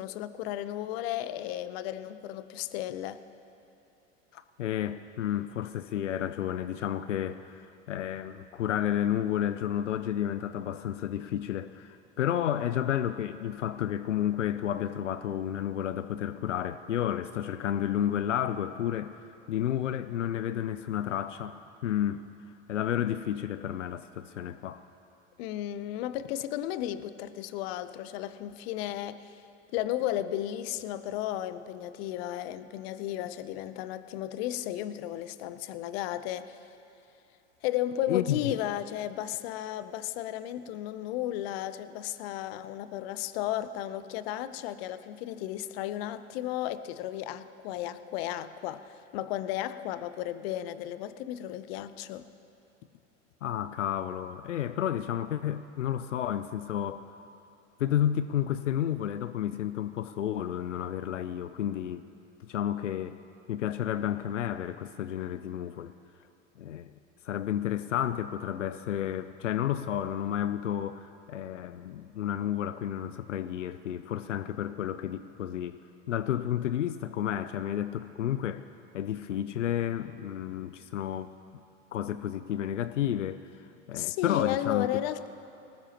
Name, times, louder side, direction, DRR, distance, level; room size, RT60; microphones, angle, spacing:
voice 1, 0.0-3.2 25.4-29.4 29.7-36.6 37.6-52.3 83.9-85.3, left 12 dB, 55° left, 13 dB, 0.8 m, -34 dB
voice 2, 4.3-22.3 22.7-24.8 38.1-38.2 53.4-57.0 57.8-62.1 62.4-63.2 63.5-65.9 66.6-66.9 67.2-75.8 76.1-78.7 78.9-81.3 81.9-83.4 83.9-85.0, left 10 dB, 90° left, 12 dB, 0.5 m, -31 dB
20.0 x 18.5 x 3.0 m, 2.8 s
hypercardioid pair, 90°, 36 cm